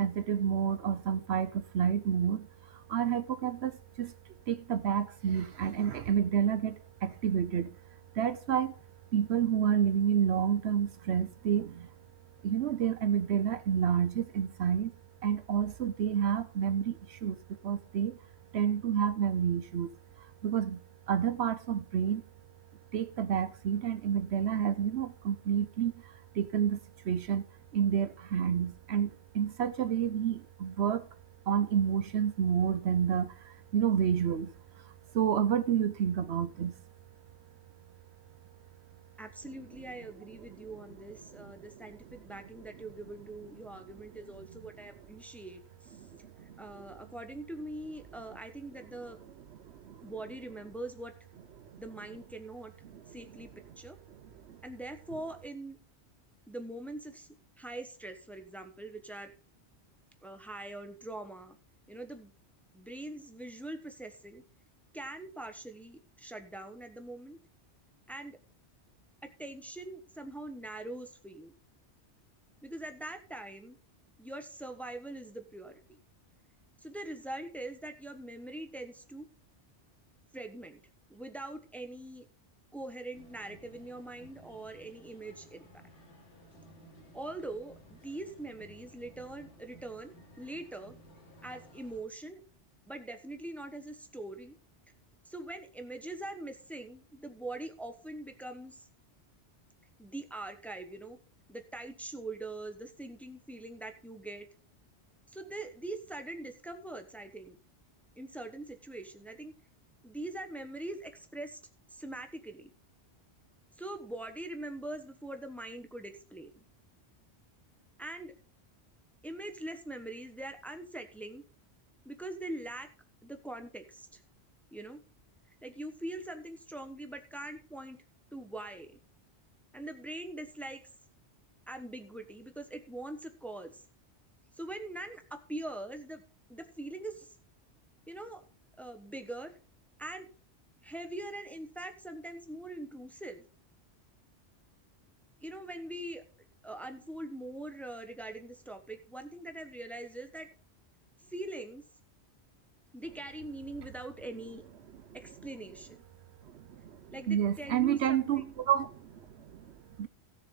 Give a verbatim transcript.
sensitive mode or some fight or flight mode, our hippocampus just take the back seat and am- amygdala get activated. That's why people who are living in long term stress, they, you know, their amygdala enlarges in size, and also they have memory issues because they tend to have memory issues because other parts of brain take the back seat, and amygdala has, you know, completely taken the situation in their hands. And in such a way we work on emotions more than the, you know, visuals. So uh, what do you think about this? Absolutely, I agree with you on this. Uh, the scientific backing that you've given to your argument is also what I appreciate. Uh, according to me, uh, I think that the body remembers what the mind cannot safely picture, and therefore, in the moments of s- high stress, for example, which are uh, high on trauma, you know, the brain's visual processing can partially shut down at the moment, and attention somehow narrows for you, because at that time your survival is the priority. So the result is that your memory tends to fragment without any coherent narrative in your mind or any image, in fact. Although these memories return return later as emotion, but definitely not as a story. So when images are missing, the body often becomes the archive, you know, the tight shoulders, the sinking feeling that you get. So the, these sudden discomforts, I think, in certain situations, I think these are memories expressed somatically. So body remembers before the mind could explain. And imageless memories, they are unsettling because they lack the context, you know, like you feel something strongly but can't point to why. And the brain dislikes ambiguity because it wants a cause. So when none appears, the the feeling is, you know, uh, bigger and heavier, and in fact sometimes more intrusive. You know, when we uh, unfold more uh, regarding this topic, one thing that I've realized is that feelings, they carry meaning without any explanation. Like they Yes, tell and you we tend to, something. you know,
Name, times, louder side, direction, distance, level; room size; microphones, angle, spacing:
voice 1, 0.0-4.1 4.5-7.8 8.1-8.8 9.1-11.9 12.4-14.9 15.2-17.4 17.6-18.2 18.5-19.9 20.2-20.8 21.1-22.2 22.9-26.8 27.0-27.5 27.7-31.1 31.5-34.5 34.8-36.8 41.4-41.9 44.5-44.6 46.0-46.9 49.6-50.0 51.6-51.8 52.8-53.2 54.1-54.6 156.5-160.1, right 8 dB, 70° right, 0.9 m, -30 dB
voice 2, 39.2-46.0 46.6-49.2 50.0-51.1 51.8-52.7 53.1-53.5 53.8-54.0 54.6-55.8 56.5-57.3 57.6-59.3 60.2-61.6 61.9-62.3 62.7-64.4 64.9-67.4 68.1-68.4 69.2-71.5 72.6-73.8 74.2-76.0 76.8-79.2 80.3-80.8 81.1-82.3 82.7-85.7 87.1-90.9 91.4-92.4 92.9-94.6 95.3-98.9 100.0-101.2 101.5-104.5 105.3-107.6 108.2-109.5 110.0-111.6 111.9-112.7 113.8-116.6 118.0-118.3 119.2-121.4 122.0-122.9 123.2-124.2 124.7-125.0 125.6-128.0 128.3-128.9 129.7-130.8 131.7-133.8 134.6-136.2 136.5-137.3 138.1-138.4 138.8-139.5 140.0-140.3 140.8-143.4 145.4-146.2 146.6-150.5 151.2-151.8 152.9-154.6 155.1-156.0 157.1-158.5, right 2 dB, ahead, 1.1 m, -43 dB
sound 1, 83.1-92.0, equal, 80° left, 2.8 m, -56 dB
16.0 x 6.8 x 3.8 m
omnidirectional pair, 1.1 m